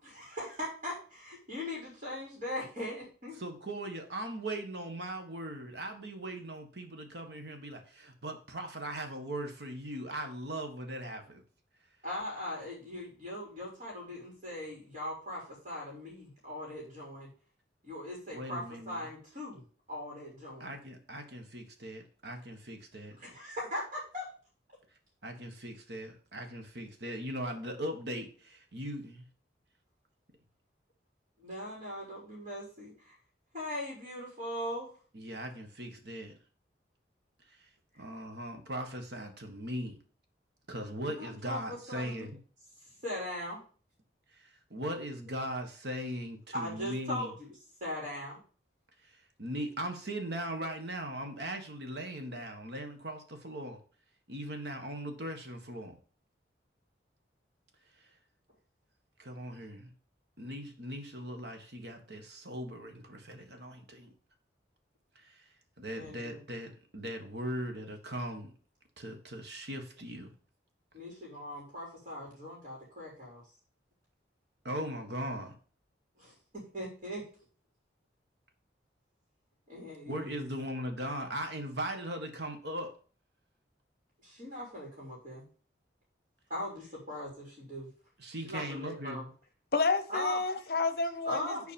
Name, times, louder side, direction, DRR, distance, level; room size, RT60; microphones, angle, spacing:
voice 1, 0.0-3.4 12.0-17.3 17.8-19.6 19.9-20.7 23.2-24.3 31.4-33.1 33.5-34.9 41.0-41.6 41.9-42.2 43.0-43.6 46.5-47.5 47.8-48.4 65.9-66.5 70.9-73.4 76.2-77.3 79.7-80.4 84.2-85.5 86.5-87.9 88.4-89.3 90.1-90.7 91.3-91.7, left 1 dB, 45° right, -4 dB, 3.7 m, -40 dB
voice 2, 3.4-11.4 18.3-19.0 20.6-23.2 25.2-29.2 35.1-36.4 37.5-37.7 37.9-40.0 40.7-42.4 44.3-47.3 49.0-53.8 54.3-55.9 58.0-58.1 59.2-59.9 60.4-64.1 65.1-65.5 65.8-68.5 69.0-70.3 74.6-75.6 80.1-82.9 88.2-89.3, right 1 dB, 65° right, 5 dB, 1.6 m, -39 dB
voice 3, 89.7-91.7, left 4 dB, 55° left, 11 dB, 0.8 m, -30 dB
7.1 x 4.6 x 7.0 m, 0.41 s
head